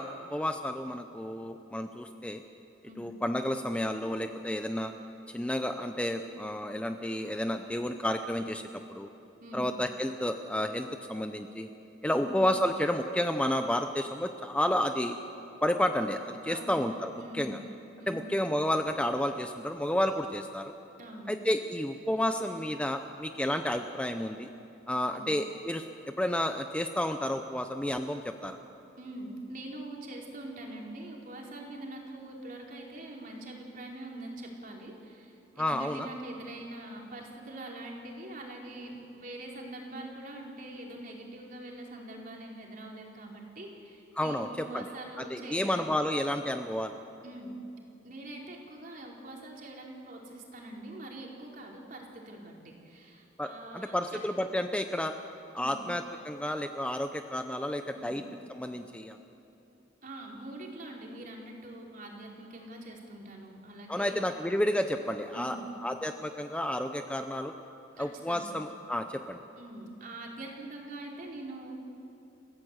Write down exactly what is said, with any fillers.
ఉపవాసాలు మనకు మనం చూస్తే ఇటు పండగల సమయాల్లో లేకపోతే ఏదన్నా చిన్నగా అంటే ఆహ్, ఎలాంటి ఏదైనా దేవుని కార్యక్రమం చేసేటప్పుడు, హ్మ్. తర్వాత హెల్త్ ఆహ్, హెల్త్‌కి సంబంధించి ఇలా ఉపవాసాలు చేయడం ముఖ్యంగా మన భారతదేశంలో చాలా అది పరిపాటండి. అది చేస్తా ఉంటారు ముఖ్యంగా. అంటే ముఖ్యంగా మగవాళ్ళ కంటే ఆడవాళ్ళు చేస్తుంటారు. మగవాళ్ళు కూడా చేస్తారు. అవును. అయితే ఈ ఉపవాసం మీద మీకెలాంటి అభిప్రాయం ఉంది? ఆహ్, అంటే మీరు ఎప్పుడైనా చేస్తా ఉంటారా ఉపవాసం? మీ అనుభవం చెప్తారా? హ్మ్. నేను చేస్తూ ఉంటానండి. ఉపవాసాల మీద నాకు ఇప్పటివరకైతే మంచి అభిప్రాయమే ఉందని చెప్పాలి. ఆ! ఎదురైతే అవునా? నాకు ఎదురైన పరిస్థితులు అలాంటివి, అలాగే వేరే సందర్భాలు కూడా అంటే ఏదో నెగెటివ్‌గా వెళ్ళే సందర్భాలేమి ఎదురవ్వలేదు కాబట్టి, నేను అవునవును. చెప్పండి. ఉపవాసాలు అదే ఏం చేయడం అనుభవాలు? ఎలాంటి అనుభవాలు? హ్మ్. నేనైతే ఎక్కువగా ఉపవాసాలు చేయడానికి ప్రోత్సహిస్తానండి. మరీ ఎక్కువ కాదు పరిస్థితులు బట్టి. ప అంటే ఆహ్, చెప్ పరిస్థితులు బట్టి అంటే ఇక్కడ హ్మ్. ఆధ్యాత్మికంగా లేక ఆరోగ్య కారణాలా? లేక డైట్‌కి సంబంధించియా? ఆ! మూడిట్లో అండి. మీరన్నట్టు ఆధ్యాత్మికంగా చేస్తుంటాను. అలాగే అవునా? అయితే నాకు విడివిడిగా చెప్పండి. ఆ హ్మ్. ఆధ్యాత్మికంగా ఆరోగ్య కారణాలు, ఆ ఖచ్చితంగా. ఉపవాసం ఆ! చెప్పండి. హ్మ్. ఆధ్యాత్మికంగా అయితే నేను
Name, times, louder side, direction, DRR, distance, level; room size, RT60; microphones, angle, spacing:
voice 1, 0.0-2.4 3.0-4.9 5.3-8.6 8.9-9.1 9.5-11.7 12.0-15.2 15.6-17.6 18.1-20.7 21.3-24.5 24.9-25.8 26.2-28.6 35.6-36.1 44.2-44.8 45.2-47.0 53.4-55.1 55.5-58.2 58.5-59.2 63.9-65.6 65.8-67.5 68.0-69.4, left 1 dB, 5° left, 6 dB, 0.7 m, -31 dB
voice 2, 16.4-16.8 17.2-17.6 18.0-18.2 21.0-21.3 25.1-25.3 29.0-45.9 47.2-47.6 48.0-54.2 55.6-55.8 58.0-58.2 60.0-64.2 65.3-65.6 68.0-68.5 69.6-71.7, right 1 dB, 45° right, -1 dB, 3.8 m, -44 dB
29.5 x 15.5 x 8.1 m, 2.7 s
head